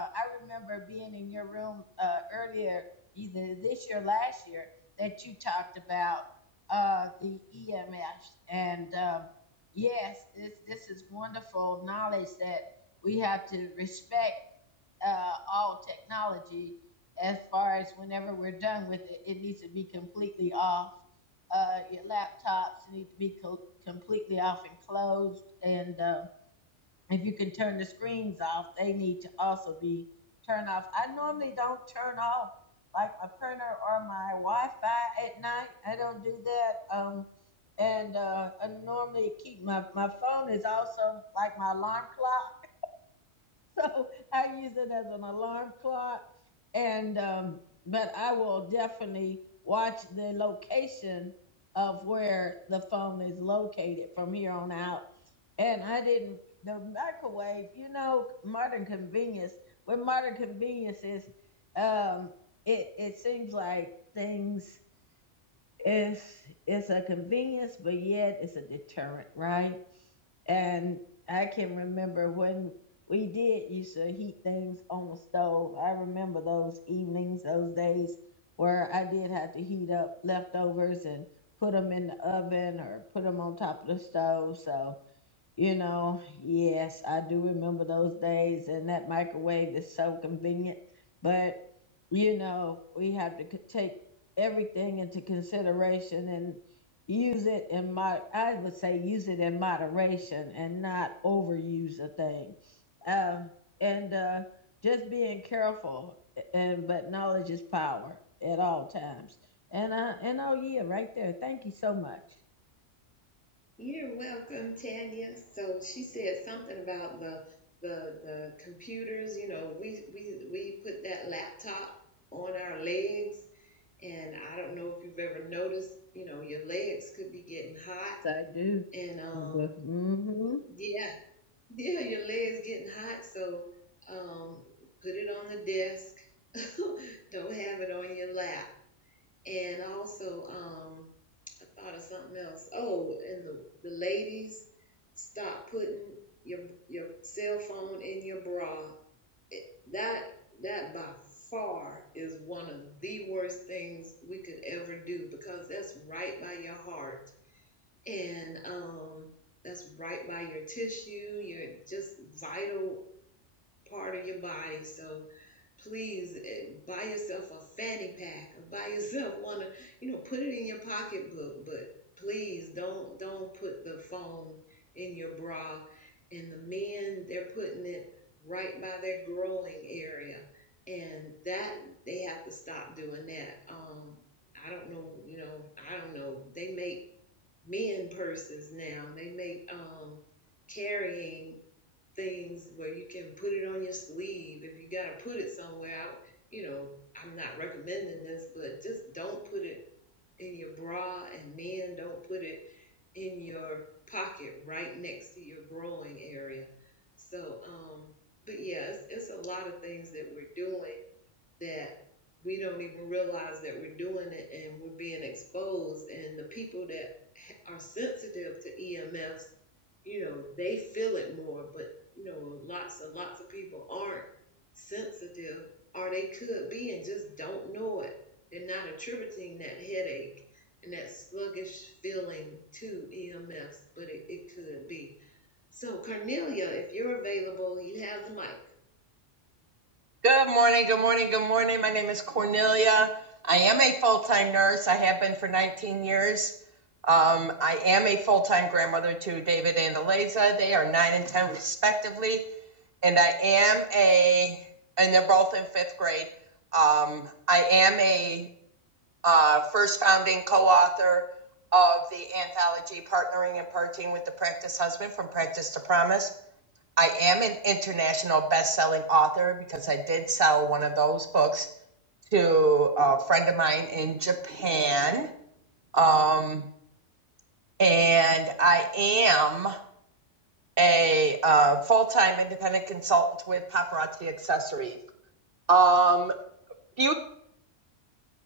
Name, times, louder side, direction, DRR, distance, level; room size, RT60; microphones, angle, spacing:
voice 1, 0.0-2.8 3.2-4.7 5.0-6.2 6.7-9.3 9.7-12.6 13.0-14.3 15.0-16.7 17.2-20.9 21.5-23.6 23.9-26.3 27.1-30.0 30.5-32.5 32.9-37.2 37.8-42.5 43.8-46.2 46.7-47.6 47.9-49.4 49.6-51.3 51.7-55.0 55.6-59.5 59.9-61.2 61.7-62.3 62.7-63.9 64.2-64.8 65.8-69.8 70.5-71.0 71.3-72.7 73.1-78.1 78.6-81.2 81.6-84.9 85.6-90.7 91.2-91.6 92.1-93.9 94.4-96.6 97.1-102.8 103.0-103.5 103.8-104.5 104.8-109.4 109.7-112.2 128.2-128.8 129.3-130.6, left 3 dB, 40° left, 10 dB, 0.3 m, -32 dB
voice 2, 113.8-117.5 117.8-121.9 122.3-123.4 124.0-128.2 128.9-129.7 130.5-131.2 131.7-133.6 134.0-134.6 135.0-136.3 136.5-138.7 139.4-141.1 141.8-144.6 145.2-146.2 146.4-148.9 149.5-151.2 151.5-157.2 158.0-159.3 159.6-163.0 163.9-171.9 172.2-178.1 178.4-184.2 184.5-187.0 187.6-190.2 190.7-191.6 192.2-199.8 200.4-202.9 203.1-203.8 204.1-206.7 207.3-208.1 208.5-211.0 211.6-212.0 212.4-219.5 220.0-221.9 222.2-224.3 224.8-228.2 228.5-235.4 235.7-238.6, equal, 5° left, 2 dB, 2.5 m, -39 dB
voice 3, 240.2-243.1 243.4-246.5 247.0-252.4 253.0-254.6 255.0-256.3 256.7-258.5 259.2-261.2 261.7-266.3 267.0-271.7 272.3-275.3 275.9-276.6 277.8-279.8 280.8-285.0 285.7-286.3 287.0-287.1, right 3 dB, 50° right, 9 dB, 1.2 m, -23 dB
15.5 x 11.0 x 4.1 m, 0.71 s
omnidirectional pair, 1.3 m